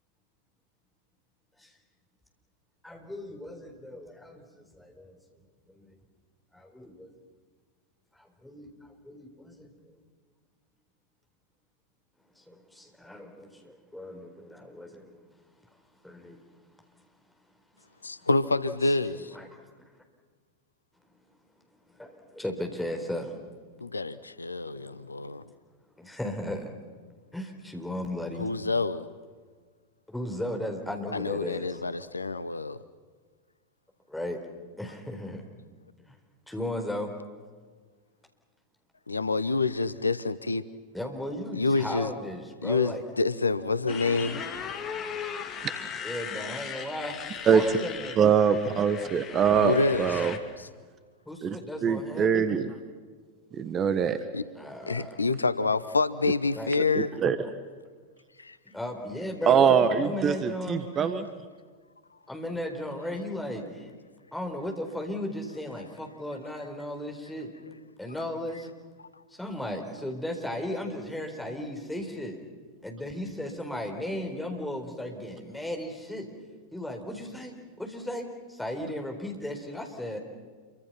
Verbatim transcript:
I really wasn't though. Like I was just like that. So for me, I really wasn't. I really, I really wasn't though. So just, I don't want you to blur me, but that wasn't for me. Who the fuck is this? Like, shut your ass up. You gotta chill, young boy. What you want, bloody? Who's Zoe? Who's Zoe? That's I know I who know that is. By the steering wheel. Right. What you want, Zoe? Young boy, you was just dissing T. Young boy, you, you childish, just, bro. You like dissing. What's his name? Yeah, bro. I ain't gonna lie. thirteen club, post it up, bro. It's three thirty. You know that. Uh, you talk about fuck baby fear. Um, yeah, bro. Oh, you dissing T, brother? I'm in that joint, right? He like, I don't know what the fuck. He was just saying like, fuck Lord Nas and all this shit and all this. So I'm like, so that's Saeed. I'm just hearing Saeed say shit. And then he said somebody's name. Young boy started getting mad as shit. He like, what you say? What you say? Saeed didn't repeat that shit. I said,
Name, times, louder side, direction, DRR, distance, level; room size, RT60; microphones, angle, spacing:
voice 1, 2.8-5.2 5.7-6.0 6.5-7.1 8.2-9.7 12.3-15.1 16.0-16.4 18.8-19.4 21.9-23.3 25.2-25.3 26.0-26.7 27.3-28.5 30.1-31.8 34.1-34.4 34.8-35.4 36.1-36.2 36.5-37.1 40.9-43.0 46.0-47.2 47.5-48.3 49.0-49.2 51.3-52.3 54.5-55.2 56.5-56.7 58.6-60.8 62.3-63.9 64.3-67.6 68.0-68.7 69.4-72.4 72.8-76.3 76.7-80.2, left 1 dB, 5° left, 3 dB, 4.3 m, -36 dB
voice 2, 18.0-19.4 23.8-25.4 28.4-29.1 31.1-32.8 39.1-40.6 41.5-42.1 42.6-44.4 49.6-50.1 54.3-54.4 54.9-57.2 58.4-58.6, left 3 dB, 80° left, 15 dB, 0.8 m, -27 dB
Motorcycle, 43.9-50.4, left 7 dB, 30° left, 2.4 m, -38 dB
voice 3, 48.2-50.3 51.4-51.6 51.8-52.7 53.6-54.2 56.9-57.5 59.5-61.3, right 7 dB, 25° right, 11 dB, 1.5 m, -23 dB
27.5 x 24.5 x 5.9 m, 1.5 s
figure-of-eight pair, 90°, 0 cm